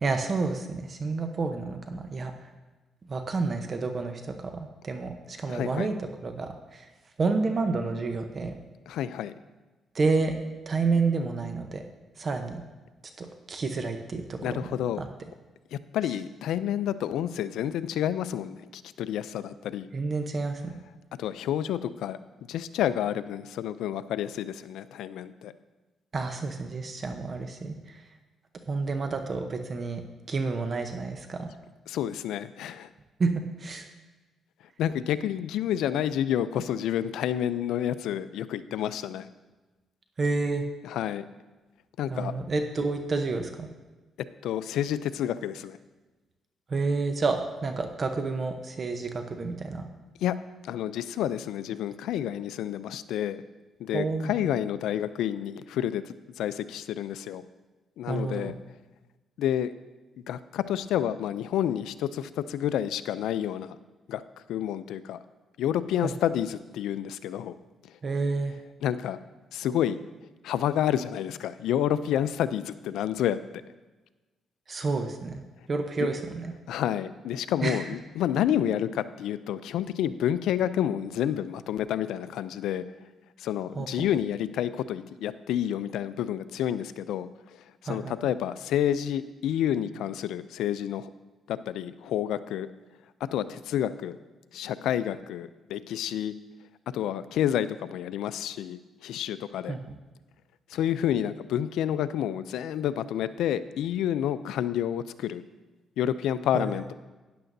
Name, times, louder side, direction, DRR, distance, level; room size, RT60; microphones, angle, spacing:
voice 1, 0.0-2.3 3.0-6.0 6.2-6.9 7.2-8.6 9.9-10.3 10.7-11.8 12.2-12.6 13.2-15.1 19.9-20.7 26.1-28.0 28.7-31.5 33.2-33.9 40.2-40.6 42.1-43.7 46.7-49.9 53.9-54.3 58.1-58.5 66.0-66.1 68.0-68.5 74.7-76.5 77.6-77.9 83.8-84.1 87.9-88.1 99.7-99.9 106.5-106.7, right 3 dB, 40° right, 6 dB, 0.9 m, -29 dB
voice 2, 5.5-5.9 8.9-9.3 14.4-15.0 15.7-19.9 21.2-22.2 22.5-25.5 31.9-32.9 34.8-39.3 40.8-41.2 42.0-42.3 44.4-45.8 50.2-50.4 50.6-53.4 53.8-57.4 58.0-58.5 59.4-59.7 60.3-63.8 64.1-64.2 64.5-65.2 65.6-67.6 68.8-69.2 69.5-70.0 70.4-73.4 76.7-82.8 83.4-87.3 87.8-91.1 91.5-92.7 93.3-94.2 94.5-96.3 96.9-99.8 100.7-105.4 106.0-106.9, left 10 dB, 85° left, 14 dB, 0.4 m, -29 dB
12.5 x 10.0 x 2.7 m, 1.2 s
cardioid pair, 90°, 0 cm